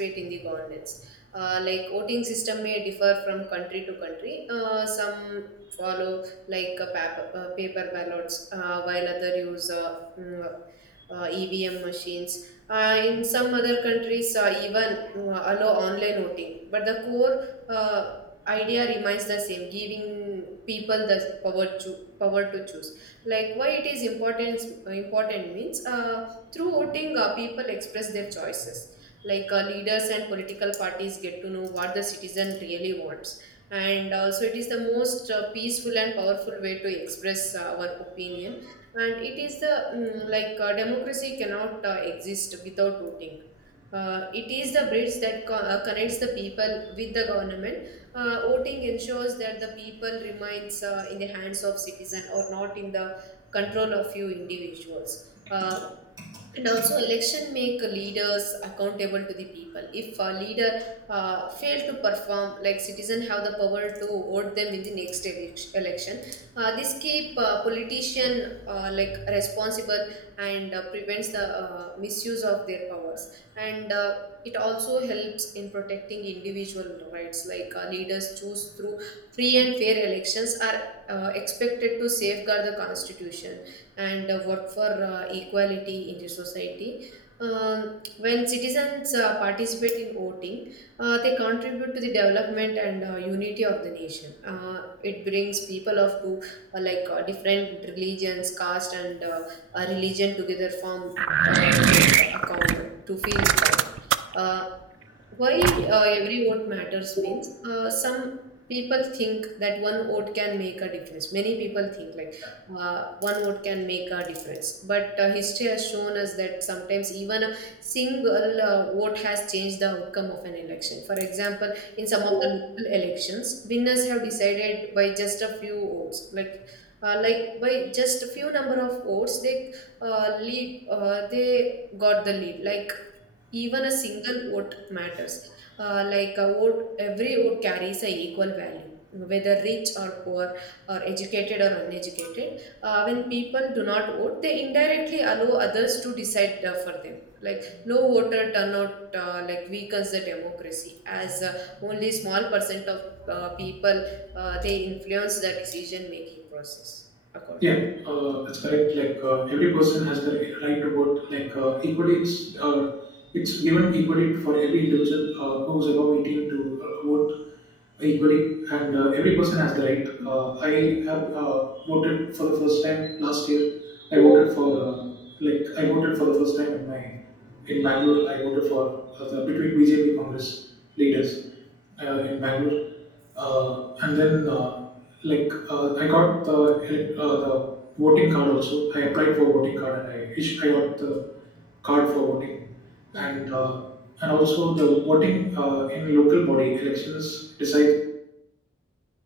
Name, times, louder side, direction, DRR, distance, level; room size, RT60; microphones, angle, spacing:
voice 1, 0.0-5.4 5.8-10.5 11.1-12.4 12.7-18.1 18.5-26.2 26.5-28.8 29.2-38.5 38.9-43.4 43.9-53.1 53.5-55.2 55.5-55.9 56.5-73.1 73.6-74.1 74.5-75.3 75.5-80.8 81.1-87.1 87.4-87.9 88.2-101.1 101.4-103.9 104.3-104.6 105.4-108.3 108.7-132.8 133.5-153.0 153.3-156.2 156.5-157.0 157.5-157.6 170.8-170.9 193.1-193.4, right 3 dB, 55° right, 3 dB, 1.1 m, -27 dB
sound 1, 101.2-102.7 103.2-104.3 105.6-106.0, right 8 dB, 80° right, 0.3 m, -20 dB
voice 2, 158.0-162.9 163.3-167.2 168.0-175.1 175.4-177.1 177.6-180.5 181.0-181.3 182.0-182.7 183.3-184.8 185.2-187.6 188.0-191.2 191.8-192.5 193.1-193.8 194.2-197.9, right 1 dB, 25° right, -8 dB, 3.2 m, -22 dB
10.5 x 6.9 x 2.8 m, 0.81 s
head